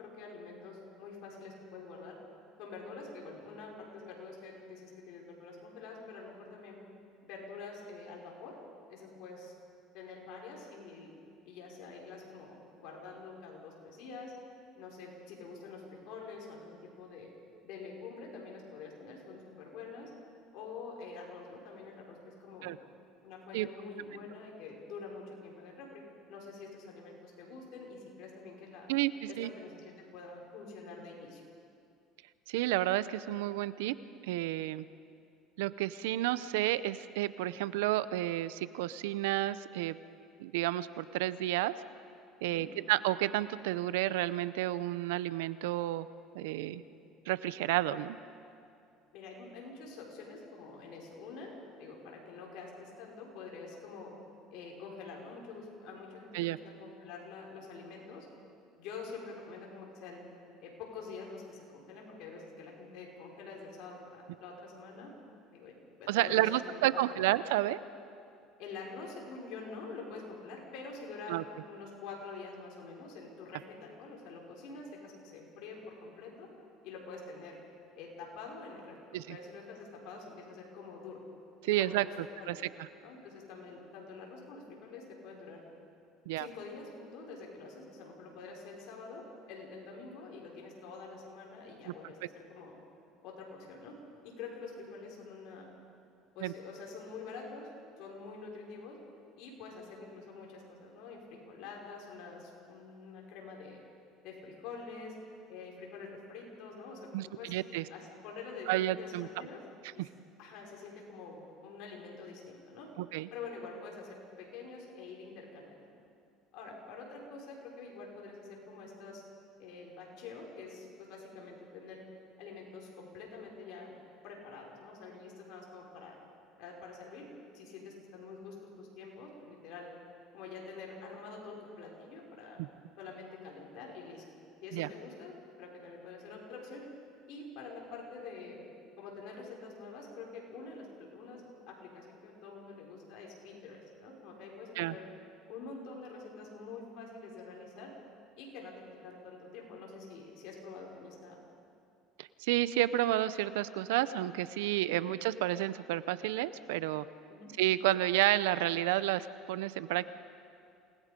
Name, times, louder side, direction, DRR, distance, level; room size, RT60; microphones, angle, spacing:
voice 1, 0.0-2.2 2.6-6.8 7.2-8.5 8.9-9.5 9.9-11.1 11.4-14.3 14.7-17.3 17.6-20.1 20.5-22.7 23.2-26.0 26.3-28.9 29.3-31.4 42.4-42.7 46.8-46.9 49.1-54.1 54.5-58.3 58.8-60.2 60.6-65.1 65.5-67.2 68.6-71.4 71.7-76.5 76.8-77.6 78.0-81.2 81.7-82.1 82.4-82.6 83.0-85.6 86.4-92.8 93.2-94.0 94.2-95.7 96.3-97.7 98.0-99.0 99.4-103.8 104.2-105.1 105.5-107.5 107.9-109.6 109.9-110.1 110.4-112.9 113.3-115.8 116.5-119.2 119.6-122.0 122.4-123.9 124.2-126.2 126.6-127.3 127.5-129.9 130.3-132.6 133.0-134.2 134.6-135.3 135.6-136.8 137.3-138.6 139.0-140.9 141.1-141.4 141.7-145.0 145.5-147.9 148.4-148.7 149.0-151.4 154.8-154.9 157.3-157.5, left 4 dB, 70° left, -1 dB, 5.5 m, -47 dB
voice 2, 32.5-33.9 34.2-34.8 35.6-40.0 40.4-41.7 42.4-46.1 46.3-46.8 47.3-48.2 56.3-56.6 66.1-67.8 71.3-71.4 79.1-79.4 81.7-82.0 82.5-82.6 86.3-86.5 91.9-92.0 96.4-96.5 107.1-107.8 108.7-109.3 110.0-110.1 113.0-113.3 132.6-132.7 134.7-134.9 144.8-145.0 152.2-157.0 157.6-160.1, right 15 dB, 90° right, 16 dB, 0.6 m, -31 dB
27.5 x 19.5 x 5.3 m, 2.4 s
supercardioid pair, 105°, 0 cm